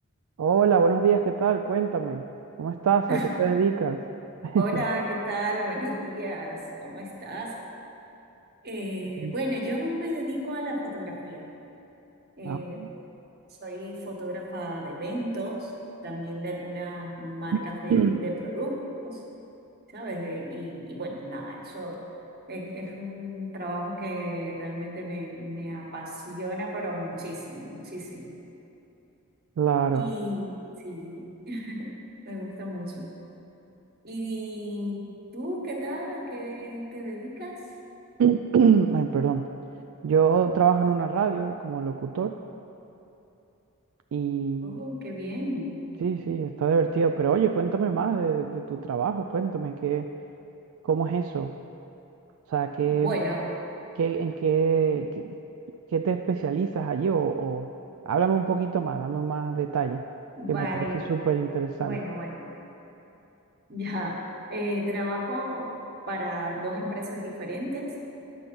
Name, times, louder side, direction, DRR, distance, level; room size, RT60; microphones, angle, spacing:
voice 1, 0.4-2.2 2.6-4.0 4.4-4.8 9.2-9.3 12.4-12.9 17.9-18.2 29.6-30.1 38.2-39.5 40.0-42.3 44.1-44.8 46.0-50.0 50.8-51.5 52.5-53.2 54.0-55.4 55.9-57.7 58.1-60.0 60.5-60.7 61.1-62.0, right 6 dB, 70° right, 6 dB, 0.3 m, -24 dB
voice 2, 4.6-7.6 8.6-11.5 12.4-13.0 13.6-15.7 16.0-19.2 19.9-22.0 22.5-28.4 29.9-30.5 30.8-31.9 32.2-33.1 34.0-35.0 35.3-37.6 44.6-45.8 52.9-53.5 60.4-61.2 61.8-62.5 63.7-65.7 66.1-67.9, equal, 45° right, -1 dB, 1.4 m, -33 dB
9.2 x 7.0 x 5.3 m, 3.0 s
head